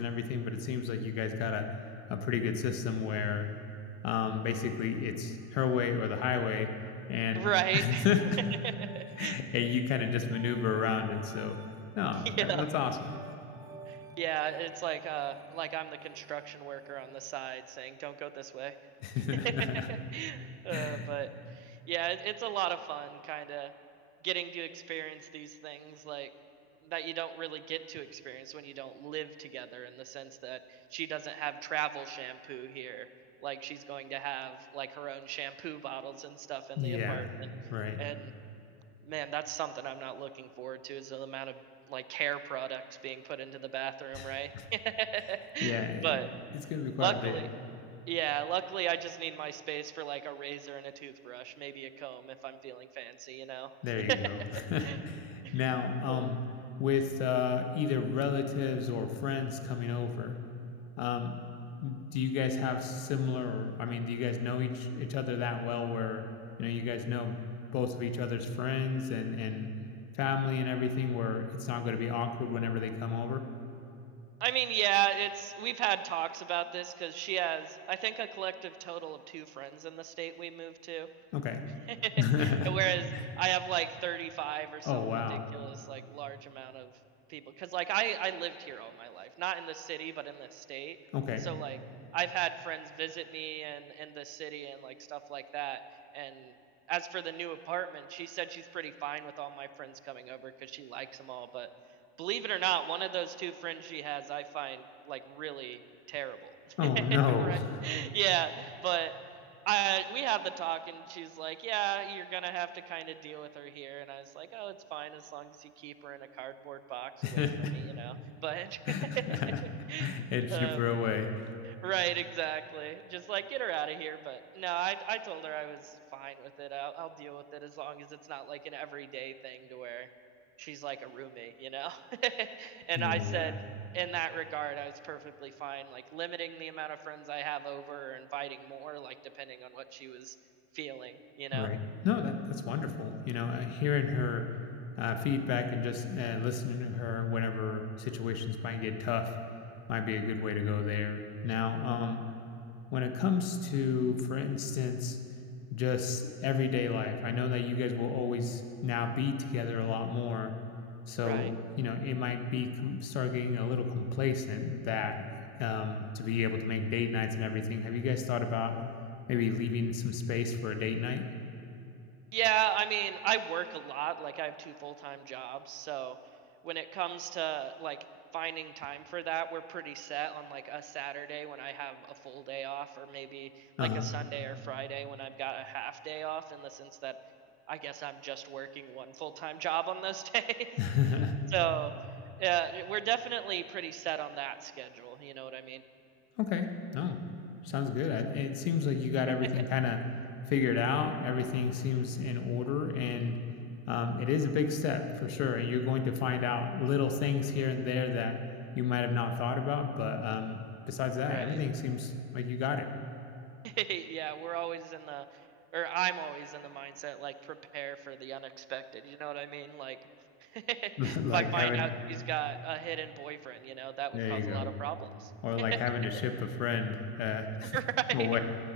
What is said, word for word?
and everything, but it seems like you guys got a, a pretty good system where um, basically it's her way or the highway, and right. and you kind of just maneuver around it. So no, yeah. that's awesome. Yeah, it's like uh, like I'm the construction worker on the side saying, "Don't go this way." uh, but yeah, it, it's a lot of fun, kind of getting to experience these things like that you don't really get to experience when you don't live together. In the sense that she doesn't have travel shampoo here, like she's going to have like her own shampoo bottles and stuff in the yeah, apartment. Right. And man, that's something I'm not looking forward to, is the amount of like care products being put into the bathroom, right? yeah. But it's gonna be quite luckily, big. Yeah, luckily I just need my space for like a razor and a toothbrush, maybe a comb if I'm feeling fancy, you know? There you go. Now, um, with uh, either relatives or friends coming over, um, do you guys have similar, I mean, do you guys know each, each other that well where, you know, you guys know both of each other's friends and, and family and everything, where it's not going to be awkward whenever they come over? I mean, yeah, it's we've had talks about this because she has, I think, a collective total of two friends in the state we moved to. Okay. Whereas I have like thirty-five or some oh, wow. ridiculous, like, large amount of people. Because, like, I, I lived here all my life. Not in the city, but in the state. Okay. So, like, I've had friends visit me and in the city and, like, stuff like that. And as for the new apartment, she said she's pretty fine with all my friends coming over because she likes them all. But believe it or not, one of those two friends she has I find, like, really terrible. Oh, no. Right? Yeah, but I, we had the talk, and she's like, yeah, you're going to have to kind of deal with her here. And I was like, oh, it's fine as long as you keep her in a cardboard box away from me, you know. But and ship her um, away. Right, exactly. Just like, get her out of here. But no, I I told her I was fine with it. I'll, I'll deal with it as long as it's not like an everyday thing to where she's like a roommate, you know? And I said, in that regard, I was perfectly fine, like limiting the amount of friends I have over or inviting more, like depending on what she was feeling, you know? Right. No, that, that's wonderful. You know, uh, hearing her uh, feedback and just uh, listening to her whenever situations might get tough might be a good way to go there. Now, um, when it comes to, for instance, just everyday life, I know that you guys will always now be together a lot more. So, right. you know, it might be start getting a little complacent that um, to be able to make date nights and everything. Have you guys thought about maybe leaving some space for a date night? Yeah, I mean, I work a lot. Like, I have two full-time jobs. So when it comes to, like, finding time for that, we're pretty set on like a Saturday when I have a full day off, or maybe like uh-huh. a Sunday or Friday when I've got a half day off, in the sense that I guess I'm just working one full-time job on those days. So yeah, we're definitely pretty set on that schedule, you know what I mean? Okay, no, sounds good. It seems like you got everything kind of figured out. Everything seems in order, and Um, it is a big step for sure. You're going to find out little things here and there that you might have not thought about, but um, besides that, right. everything seems like you got it. Yeah, we're always in the, or I'm always in the mindset, like, prepare for the unexpected, you know what I mean? Like, like I find out he's got a hidden boyfriend, you know, that would cause a lot of problems. Or like having to ship a friend. Uh, right.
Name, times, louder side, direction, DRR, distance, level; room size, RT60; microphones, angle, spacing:
voice 1, 0.0-1.7 2.1-3.5 4.0-6.7 7.1-8.4 9.2-11.6 12.0-12.9 19.0-19.9 20.7-21.1 36.8-37.3 37.7-38.0 44.1-44.6 45.6-46.2 46.7-47.4 53.8-54.4 54.7-56.4 56.8-60.4 61.0-61.4 61.8-66.2 66.6-67.4 67.7-69.7 70.1-73.5 81.3-81.6 82.2-82.7 84.8-85.4 91.1-91.5 106.8-107.8 117.2-117.7 118.9-119.6 120.0-121.5 133.0-133.5 141.5-144.4 145.0-149.4 149.9-152.2 152.9-155.2 155.7-160.5 161.1-165.2 165.6-168.8 169.3-171.3 183.8-184.1 190.8-191.4 196.4-197.2 197.6-200.0 200.5-203.4 203.9-208.4 208.8-210.6 210.9-212.9 221.0-221.8 224.1-224.7 225.4-227.8 228.1-228.4, left 7 dB, 45° left, 8 dB, 0.9 m, -31 dB
voice 2, 7.3-8.1 8.6-9.4 12.1-12.7 13.9-18.8 19.4-19.5 19.9-23.7 24.2-26.3 26.8-33.1 33.4-37.5 38.0-38.3 39.0-41.6 41.9-46.3 47.0-47.5 48.1-53.7 54.1-54.2 54.8-55.0 55.4-55.5 56.1-56.4 74.4-81.1 81.9-86.9 87.3-91.0 91.4-91.8 92.1-95.8 96.1-96.5 96.9-101.7 102.2-105.8 106.1-109.1 109.7-117.5 117.7-118.1 118.4-119.2 119.9-120.2 120.5-120.8 121.6-130.1 130.6-133.6 133.9-140.4 140.7-141.7 161.2-161.5 172.3-176.2 176.6-178.0 178.3-187.2 187.7-190.7 191.5-191.9 192.4-195.8 211.3-211.6 213.6-215.4 215.7-220.0 220.5-225.3 227.6-228.3, right 13 dB, 80° right, 14 dB, 0.6 m, -36 dB
Piano, 7.6-17.3, right 3 dB, 10° right, 0.5 m, -50 dB
15.0 x 9.7 x 3.9 m, 2.7 s
supercardioid pair, 145°, 34 cm